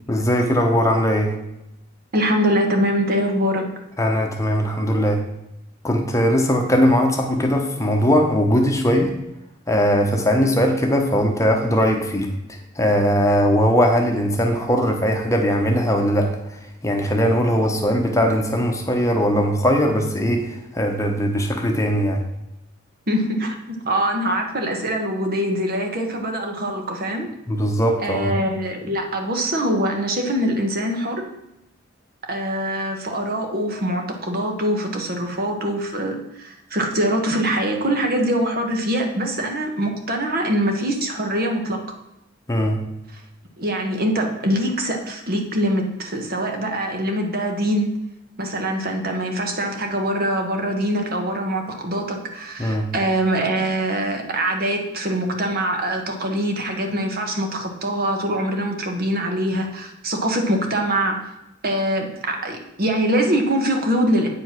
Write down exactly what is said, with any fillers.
ازيك؟ إيه الاخبار؟ عامله ايه؟ الحمد لله تمام. انت ايه اخبارك؟ انا تمام الحمد لله. كنت لسه بتكلم مع واحد صاحبي كده في موضوع وجودي شويه. آه فسألني سؤال كده فقلت اخد رايك فيه. آه وهو هل الانسان حر في اي حاجه بيعملها ولا لا؟ يعني خلينا نقول هو السؤال بتاع الانسان مسير ولا مخير، بس ايه، آه ب- ب- بشكل تاني يعني. اه انا عارفه الاسئله الوجوديه دي اللي هي كيف بدأ الخلق، فاهم؟ بالظبط اه. آه لا، بص، هو انا شايفه ان الانسان حر آه في ارائه، في معتقداته، في تصرفاته، في في اختياراته في الحياه. كل الحاجات دي هو حر فيها، بس انا مقتنعه ان مفيش حريه مطلقه. مم. يعني انت ليك سقف، ليك ليميت، سواء بقى الليميت ده دين مثلا، فانت ما ينفعش تعمل حاجه بره بره دينك او بره معتقداتك. مم. آم، آه، عادات في المجتمع، آه، تقاليد، حاجات ما ينفعش نتخطاها، طول عمرنا متربيين عليها، ثقافة مجتمع. آه، ع- يعني لازم يكون في قيود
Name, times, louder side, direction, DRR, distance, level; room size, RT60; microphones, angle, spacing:
voice 1, 0.1-1.4 4.0-5.2 5.8-9.1 9.7-16.3 16.8-22.2 27.5-28.3 42.5-42.8 52.6-52.9, equal, 15° left, 2 dB, 1.0 m, -20 dB
voice 2, 2.1-3.7 23.1-27.3 28.0-31.2 32.3-41.8 43.1-43.2 43.6-47.9 48.4-61.2 61.6-64.3, right 1 dB, 50° right, 3 dB, 1.4 m, -23 dB
8.8 x 5.3 x 6.0 m, 0.86 s
head